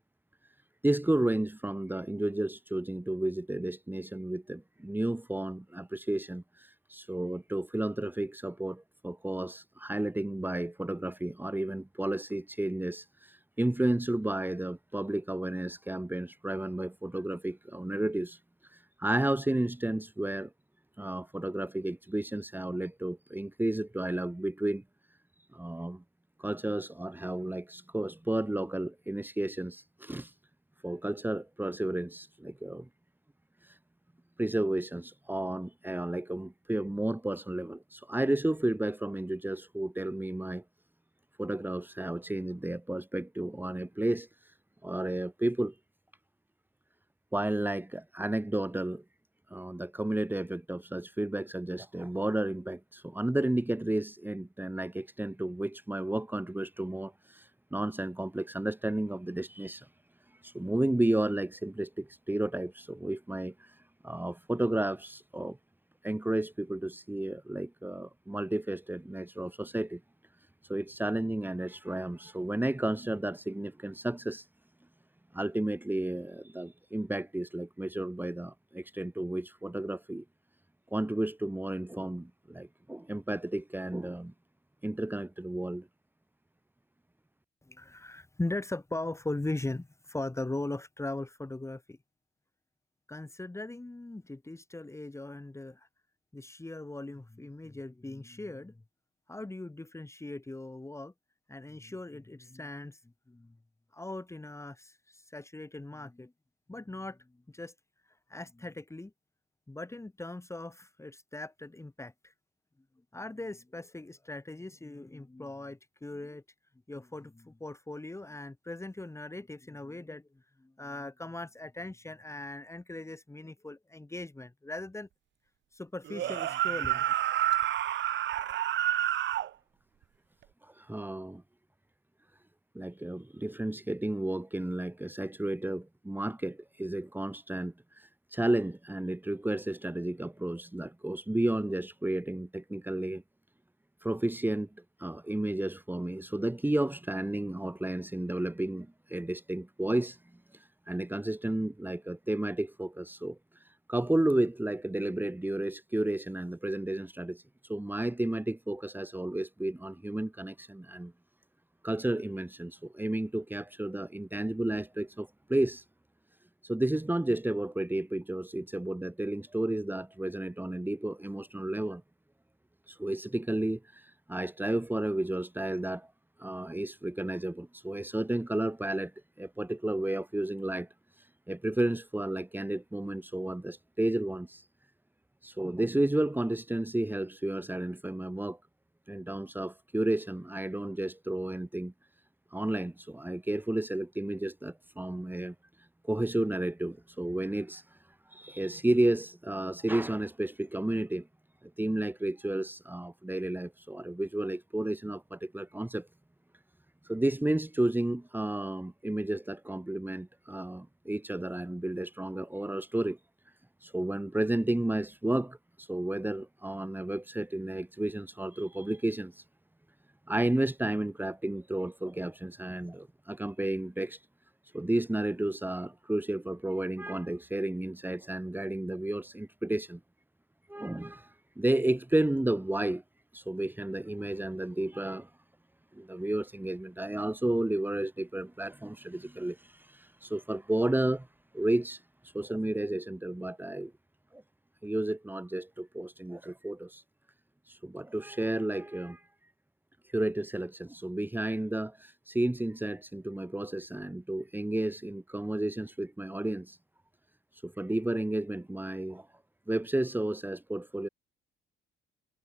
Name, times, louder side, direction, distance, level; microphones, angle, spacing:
voice 1, 0.8-18.4 19.0-20.5 21.0-24.8 25.5-26.0 26.4-30.3 30.8-32.9 34.4-40.6 41.4-44.3 44.8-45.7 47.3-49.0 49.5-57.4 57.7-59.9 60.4-63.5 64.0-65.6 66.0-70.0 70.7-74.4 75.3-80.2 80.9-84.3 84.8-85.9 130.8-131.4 132.7-137.7 138.3-143.2 144.0-144.7 145.0-150.2 150.9-153.4 153.9-157.4 157.7-161.1 161.8-165.8 166.6-172.0 172.9-176.1 176.4-179.1 179.4-180.9 181.5-184.6 185.4-188.6 189.1-191.9 192.5-195.5 196.0-197.8 198.3-201.3 201.8-206.1 207.1-213.2 213.8-219.4 220.3-224.2 224.7-230.0 230.7-231.3 231.6-233.0 233.3-235.3 235.9-239.6 239.9-241.3 241.5-242.0 242.3-243.9 244.3-244.4 244.8-247.0 247.7-249.2 250.1-256.8 257.6-259.3 259.7-261.1, right 1 dB, 10° right, 3.9 m, -32 dB
voice 2, 87.7-92.0 93.1-95.9 96.3-98.8 99.3-101.1 101.5-103.0 103.3-103.5 103.9-106.3 106.7-107.2 107.5-107.7 108.3-109.1 109.7-112.3 113.1-116.4 116.9-120.3 120.6-125.1 125.7-127.1, left 2 dB, 15° left, 3.3 m, -40 dB
sound 1, 126.1-129.5, right 12 dB, 65° right, 1.0 m, -29 dB
cardioid pair, 90°, 20 cm